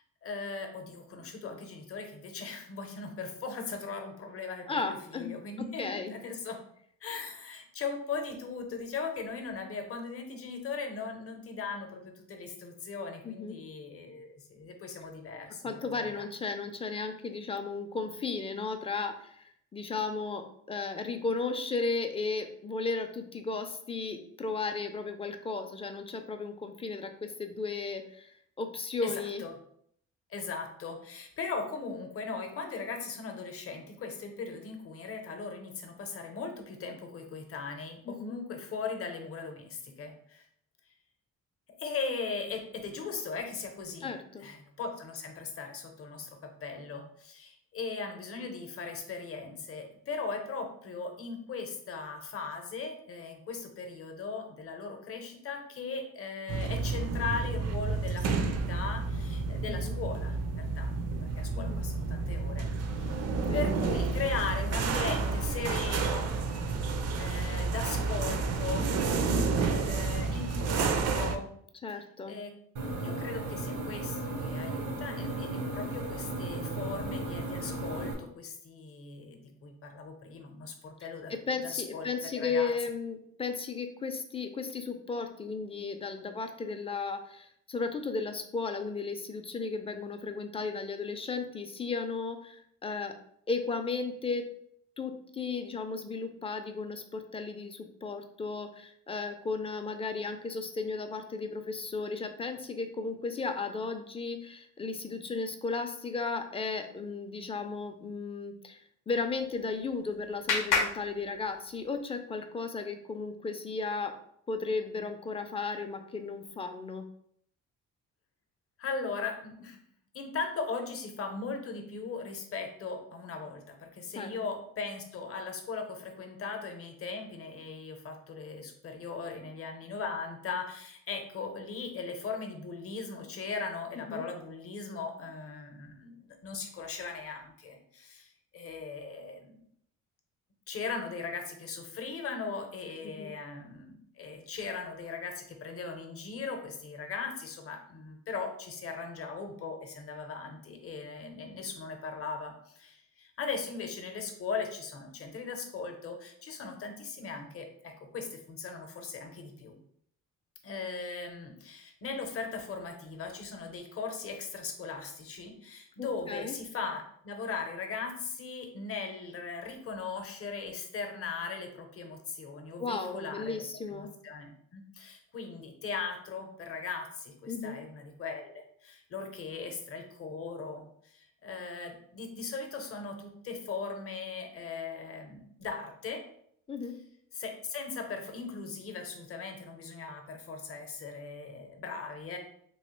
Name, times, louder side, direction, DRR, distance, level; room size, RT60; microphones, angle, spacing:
voice 1, 0.0-4.8 5.1-6.6 7.0-16.2 29.0-29.1 29.4-29.5 30.3-40.4 41.8-44.1 44.4-62.7 63.0-63.2 63.5-66.3 66.9-68.9 69.6-71.5 72.3-72.6 72.8-81.3 81.7-82.1 82.4-82.7 118.8-119.8 120.1-139.6 140.7-159.8 160.6-173.6 173.9-186.2 187.3-192.4, left 4 dB, 50° left, 5 dB, 0.7 m, -38 dB
voice 2, 4.7-5.4 5.8-6.2 13.2-13.6 15.6-29.4 38.1-38.3 44.0-44.5 59.7-59.9 61.6-61.8 63.4-63.8 69.1-69.5 71.8-72.4 81.3-93.2 93.5-94.5 95.0-117.1 124.2-124.3 134.0-134.2 143.0-143.3 166.0-166.6 172.8-174.1 177.5-177.8 186.7-187.0, left 4 dB, 20° left, 7 dB, 0.4 m, -35 dB
sound 1, 56.5-71.4, right 4 dB, 55° right, 0.5 m, -30 dB
sound 2, 72.8-78.1, right 2 dB, 80° right, 0.9 m, -35 dB
Clapping, 109.4-112.0, left 5 dB, 85° left, 0.7 m, -33 dB
3.1 x 2.7 x 3.1 m, 0.67 s
cardioid pair, 90°, 30 cm